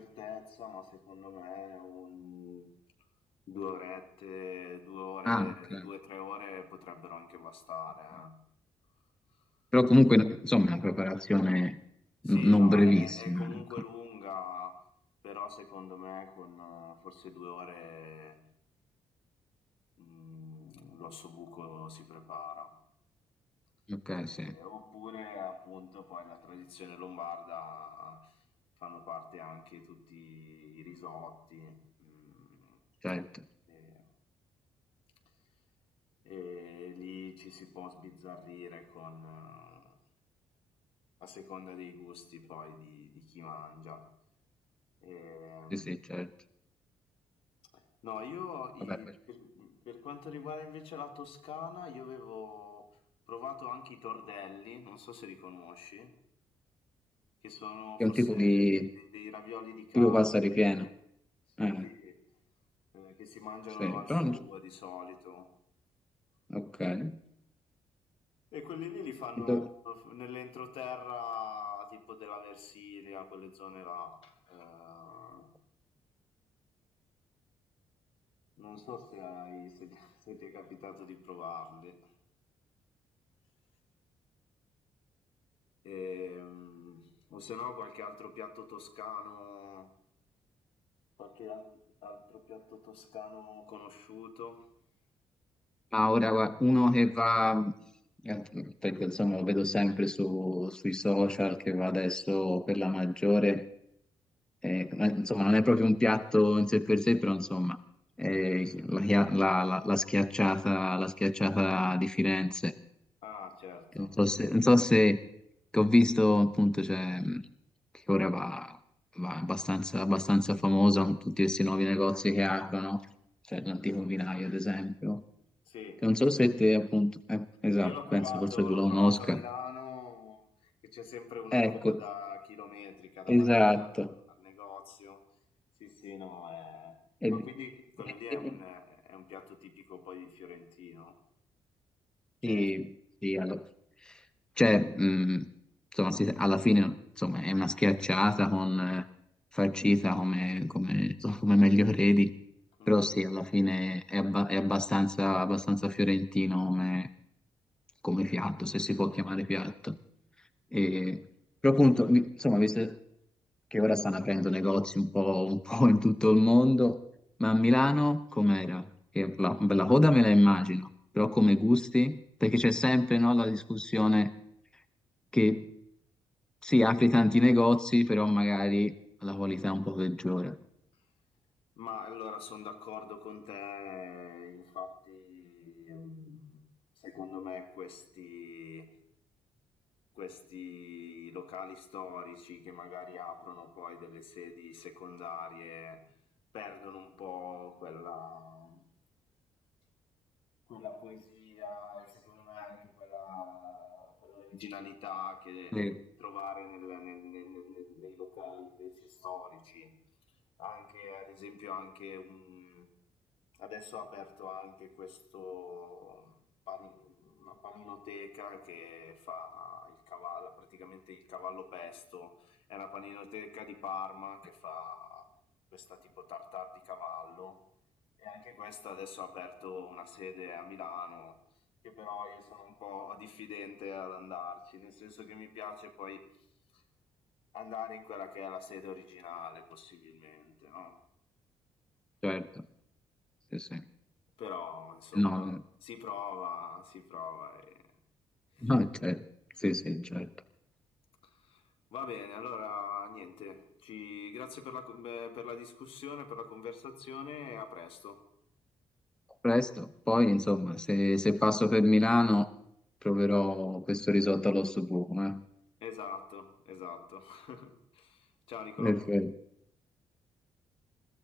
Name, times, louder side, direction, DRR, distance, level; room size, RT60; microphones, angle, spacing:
voice 1, 0.0-2.7 3.5-8.4 12.2-14.8 15.2-18.5 20.0-22.8 24.3-28.4 28.8-32.8 33.7-34.1 36.2-40.0 41.2-44.1 45.0-46.0 47.7-52.9 53.3-56.1 57.4-60.9 61.8-62.2 62.9-65.5 68.5-75.5 78.6-82.1 85.8-89.9 91.2-94.7 113.2-114.2 125.7-126.1 127.8-133.9 134.4-135.2 135.8-137.0 137.3-141.2 142.4-142.7 152.8-153.1 160.9-161.0 181.8-186.6 187.0-188.9 190.1-196.1 196.5-198.8 200.7-209.9 210.6-212.9 213.6-216.4 216.7-225.3 225.7-227.6 228.2-231.4 231.8-236.2 236.7-236.8 237.5-241.0 244.4-247.8 248.6-248.7 251.2-251.6 251.9-258.2 265.8-269.0, left 7 dB, 75° left, 8 dB, 2.0 m, -44 dB
voice 2, 5.3-5.8 9.7-11.8 12.2-13.6 23.9-24.6 33.0-33.3 45.7-46.3 48.9-49.0 58.0-58.9 59.9-60.9 61.6-61.9 63.8-64.4 66.5-67.2 69.5-69.7 95.9-97.7 98.2-103.7 104.6-107.8 108.2-112.7 114.0-115.2 115.7-117.4 118.1-118.8 119.2-123.0 123.5-125.2 126.0-129.4 131.5-132.0 133.3-134.1 137.2-137.4 138.3-138.5 142.4-142.9 143.2-143.7 144.1-144.2 144.6-145.5 145.9-149.0 149.5-152.3 152.9-157.1 158.0-160.0 160.7-161.2 161.6-163.0 163.7-167.0 167.4-168.9 169.1-170.9 171.1-174.3 175.3-175.7 176.6-178.9 179.2-180.6 205.7-206.0 242.2-242.6 243.5-243.8 245.2-245.6 248.6-249.3 249.6-250.3 259.4-262.5 263.0-265.4 268.8-269.3, left 1 dB, 10° left, 14 dB, 0.7 m, -27 dB
21.5 x 15.5 x 3.9 m, 0.71 s
cardioid pair, 105°, 9 cm